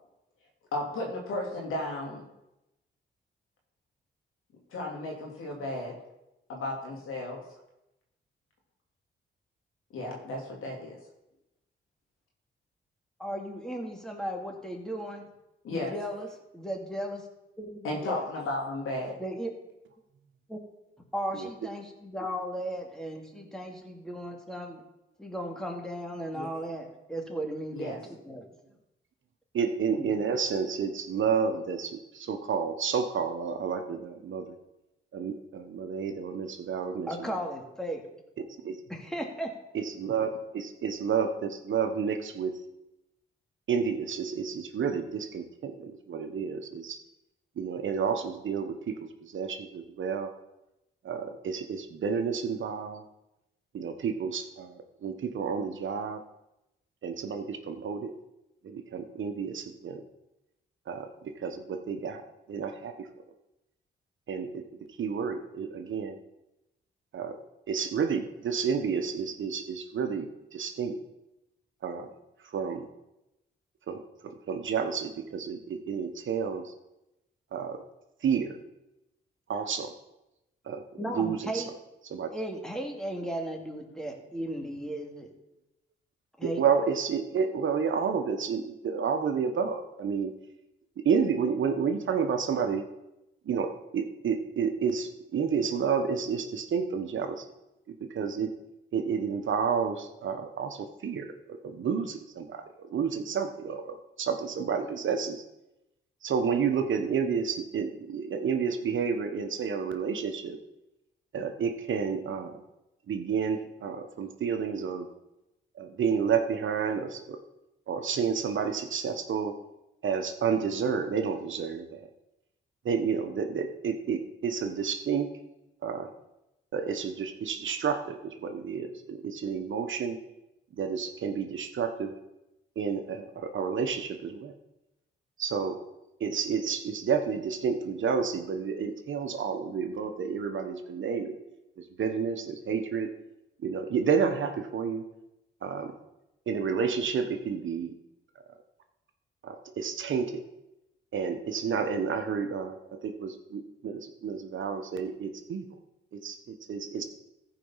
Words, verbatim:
uh, putting a person down, trying to make them feel bad about themselves. Yeah, that's what that is. Are you envy somebody what they doing? Yes. Jealous? Is that jealous? And talking about them bad. They, or she thinks she's all that, and she thinks she's doing something. She gonna come down and all that. That's what it means. Yes. That too much. In, in in essence, it's love that's so-called, so-called, I, I like what uh, Mother, um, uh, Mother Ada or Mister Valerie mentioned. I call it fake. It's, it's, it's love, it's, it's love, that's love mixed with enviness. It's, it's, it's really discontentment is what it is. It's, you know, and it also deals with people's possessions as well. Uh, it's, it's bitterness involved. You know, people's, uh, when people are on the job and somebody gets promoted, they become envious of them uh, because of what they got. They're not happy for them. And it, the key word, is, again, uh, it's really, this envious is, is, is really distinct uh, from, from, from, from jealousy, because it, it, it entails uh, fear also. Uh, no, hate, some, somebody. And hate ain't got nothing to do with that envy, is it? It, well, it's it, it. Well, yeah, all of it's it, all of the above. I mean, envy. When, when, when you're talking about somebody, you know, it it, it it's envious love is is distinct from jealousy, because it it, it involves uh, also fear of, of losing somebody, or losing something, or something somebody possesses. So when you look at envious it, envious behavior in, say, a relationship, uh, it can uh, begin uh, from feelings of Uh, being left behind, or, or seeing somebody successful as undeserved. They don't deserve that. They, you know, that, that it, it, it's a distinct, uh, it's a, it's destructive is what it is. It's an emotion that is can be destructive in a, a relationship as well. So it's it's it's definitely distinct from jealousy, but it entails all of the above that everybody's been naming. There's bitterness, there's hatred. You know, they're not happy for you. Um, in a relationship, it can be, uh, uh, it's tainted, and it's not, and I heard, uh, I think it was Miz Valerie say, it's evil. It's, it's, it's, it's,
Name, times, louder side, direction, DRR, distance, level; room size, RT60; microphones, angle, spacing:
voice 1, 0.7-2.2 4.7-5.9 6.5-7.4 9.9-11.0 15.6-15.9 17.8-19.1 26.3-26.5 27.7-28.0, left 1 dB, 85° left, 0 dB, 2.6 m, -34 dB
voice 2, 13.2-15.2 15.7-16.3 16.5-17.2 17.6-18.2 19.2-19.5 20.5-20.6 21.1-24.8 25.2-28.5 29.9-30.1 37.1-38.0 38.9-39.5 81.0-81.7 82.3-85.3 86.4-86.6, right 1 dB, 5° left, 1 dB, 2.6 m, -36 dB
voice 3, 29.5-34.6 35.1-37.3 38.6-38.8 39.7-42.5 43.7-47.0 47.6-50.3 51.0-53.0 53.7-56.2 57.0-58.1 58.6-60.0 60.9-62.2 62.5-63.1 64.3-64.6 65.0-66.2 67.1-67.4 67.7-70.3 70.5-71.0 71.8-72.1 72.5-72.9 73.9-76.7 77.5-77.8 78.2-78.6 79.5-79.9 80.7-80.8 81.1-81.6 82.1-82.3 86.4-90.3 91.0-92.8 93.4-97.4 98.0-98.5 98.9-101.3 101.6-105.4 106.2-110.6 111.3-112.6 113.1-115.1 115.7-117.4 117.9-119.5 120.0-122.1 122.8-125.3 125.8-126.1 126.7-130.2 130.7-132.1 132.8-134.5 135.4-135.8 136.2-141.4 141.8-143.1 143.6-145.0 145.6-145.9 146.5-147.9 149.4-150.4 151.1-155.6 156.1-157.0, right 6 dB, 65° right, 6 dB, 1.2 m, -30 dB
14.5 x 5.0 x 5.7 m, 0.91 s
supercardioid pair, 55°, 21 cm